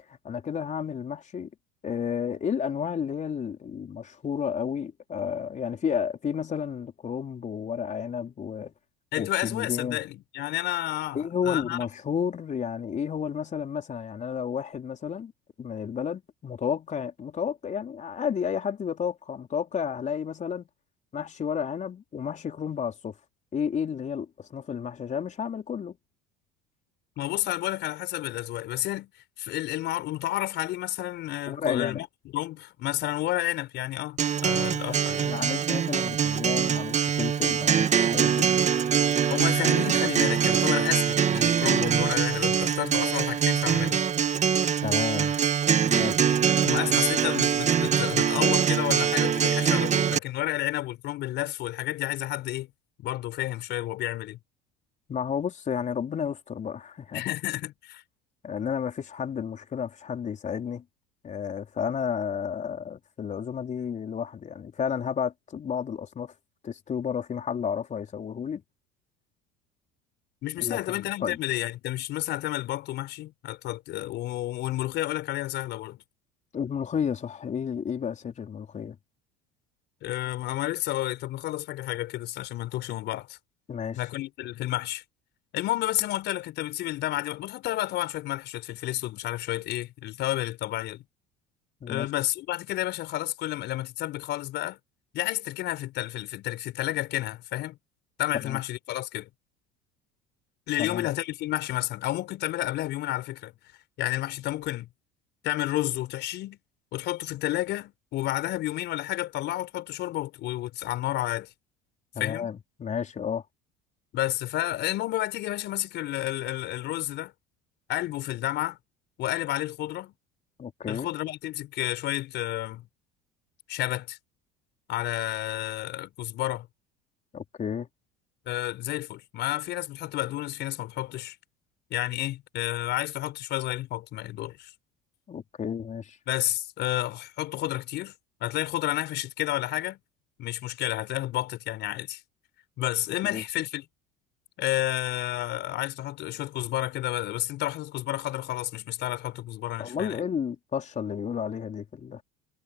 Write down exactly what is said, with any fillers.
انا كده هعمل محشي. آه، ايه الانواع اللي هي ال- المشهوره قوي؟ آه، يعني في في مثلا كرنب وورق عنب و- هي بتبقى اذواق وبتنجان. صدقني، يعني انا ايه هو انا المشهور؟ يعني ايه هو مثلا مثلا يعني انا لو واحد مثلا من البلد متوقع متوقع يعني عادي اي حد بيتوقع متوقع هلاقي مثلا محشي ورق عنب ومحشي كرنب على السفرة. ايه ايه اللي هي الاصناف المحشي عشان مش هعمل كله. ما بص، انا بقولك على حسب الاذواق، بس يعني في ال- المعروف المتعارف عليه مثلا آه، ك- ورق آه، العنب. محشي كرنب مثلا، ورق عنب يعني اه ده الاشهر يعني. ما عملش مثلا بتنجان، ما عملش فلفل، ما عملش الحاجات دي. هما سهلين خلي بالك، يعتبر اسهل من الكرنب والورق العنب، انت اخترت اصعب حاجتين في عملهم. تمام، ماشي. هما اسهل، اصل انت بت بت بت بتقور كده ولا حاجه وتيجي حاشي على طول، لكن ورق العنب والكرنب اللف والحاجات دي عايزه حد ايه برضه فاهم شويه هو بيعمل ايه. ما هو بص يعني ربنا يستر بقى يعني. ان انا ما فيش حد، المشكله ما فيش حد يساعدني. آه، فانا في العزومه دي لوحدي يعني. فعلا هبعت بعض الاصناف تستوي بره في محل اعرفه هيسويهولي. مش مش سهل. طب انت لكن ناوي طيب، تعمل ايه يعني؟ انت مش مثلا هتعمل بط ومحشي هت- هت- و- والملوخيه اقول لك عليها سهله برضه. الملوخيه صح. ايه ايه بقى سر الملوخيه؟ أه ما ما لسه، طب نخلص حاجه حاجه كده بس عشان ما نتوهش من بعض. احنا ماشي. كنا في في المحشي. المهم بس زي ما قلت لك، انت بتسيب الدمعه دي، بتحط لها بقى طبعا شويه ملح، شويه فلفل اسود، مش عارف شويه ايه التوابل الطبيعيه دي. أه ماشي. بس وبعد كده يا باشا خلاص، كل ما لما تتسبك خالص بقى، دي عايز تركنها في التل... في ال- في التل... في التلاجه، اركنها فاهم. دمعه تمام. المحشي دي خلاص كده لليوم اللي تمام. هتعمل فيه المحشي مثلا، او ممكن تعملها قبلها بيومين على فكره. يعني المحشي انت ممكن تعمل رز وتحشيه وتحطه في التلاجة، وبعدها بيومين ولا حاجة تطلعه وتحط شوربة وت... وت... على النار عادي. فاهم. تمام. ماشي. اه. بس فالمهم بقى تيجي يا باشا ماسك ال... ال... ال... الرز ده، قلبه في الدمعة وقالب عليه الخضرة. اوكي. الخضرة بقى تمسك شوية آه، شبت، على كزبرة. اوكي. آه، زي الفل. ما في ناس بتحط بقدونس، في ناس ما بتحطش. يعني ايه، آه، عايز تحط شوية صغيرين حط، ما يضرش. اوكي. ماشي. بس آه، حط خضرة كتير، هتلاقي الخضرة نفشت كده ولا حاجة، مش مشكلة، هتلاقيها اتبطت يعني عادي. بس ملح اوكي. فلفل. آه عايز تحط شوية كزبرة كده، بس انت لو حطيت كزبرة خضرا خلاص، مش مستاهل تحط كزبرة ناشفة امال ايه يعني. الطشه اللي بيقولوا عليها دي في ال...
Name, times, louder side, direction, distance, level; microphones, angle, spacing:
voice 1, 0.1-1.5 1.8-8.7 9.2-10.0 11.1-15.3 15.6-20.7 21.1-23.1 23.5-26.0 31.5-32.0 34.9-35.0 35.3-38.5 44.8-45.4 45.8-46.3 55.1-57.3 58.4-60.8 61.2-66.3 66.6-68.6 70.6-71.4 76.5-79.0 83.7-84.0 91.8-92.1 98.4-98.6 100.8-101.1 112.1-113.4 120.6-121.1 127.3-127.9 135.3-136.2 143.2-143.4 149.8-152.2, left 7 dB, 35° left, 4.3 m, -32 dB
voice 2, 9.1-11.8 27.2-29.1 29.4-32.1 32.3-35.3 39.3-44.0 46.6-52.7 53.0-54.4 57.1-58.0 70.4-76.0 80.0-83.4 84.0-85.0 85.5-91.0 91.9-94.8 95.1-97.8 98.2-99.3 100.7-103.5 104.0-104.9 105.4-106.6 106.9-111.5 112.2-112.5 114.1-117.3 117.9-118.8 119.2-120.1 120.9-122.8 123.7-124.2 124.9-126.7 128.5-131.3 131.9-134.7 136.3-138.1 138.4-140.0 140.4-142.2 142.8-143.8 144.6-150.2, left 15 dB, 60° left, 4.7 m, -31 dB
Acoustic guitar, 34.2-50.2, right 8 dB, 35° right, 1.7 m, -24 dB
hypercardioid pair, 75°, 20 cm